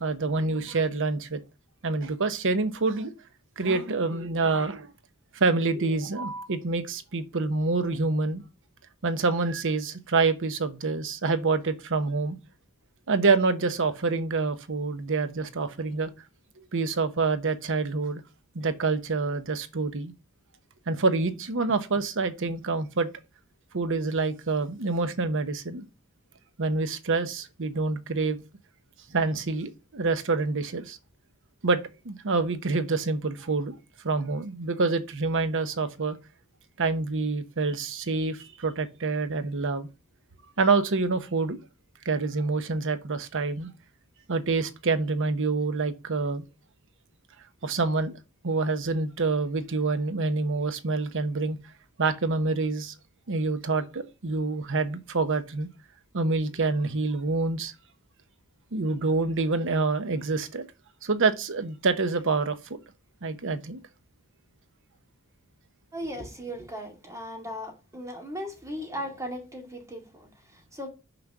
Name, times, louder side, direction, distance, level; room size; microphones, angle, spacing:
voice 1, 0.0-1.4 1.8-3.1 3.6-4.9 5.3-8.4 9.0-12.4 13.1-16.1 16.6-18.2 18.5-20.1 20.9-23.1 23.7-25.9 26.6-28.4 29.1-31.0 31.6-33.7 34.0-36.2 36.8-39.9 40.6-41.6 42.0-43.7 44.3-46.5 47.6-48.2 48.4-51.6 52.0-52.9 53.3-55.7 56.1-57.7 58.7-60.7 61.0-62.6 63.2-63.8, right 3 dB, 60° right, 0.9 m, -27 dB
voice 2, 65.9-70.9, equal, 15° right, 2.2 m, -37 dB
5.9 x 5.1 x 6.0 m
head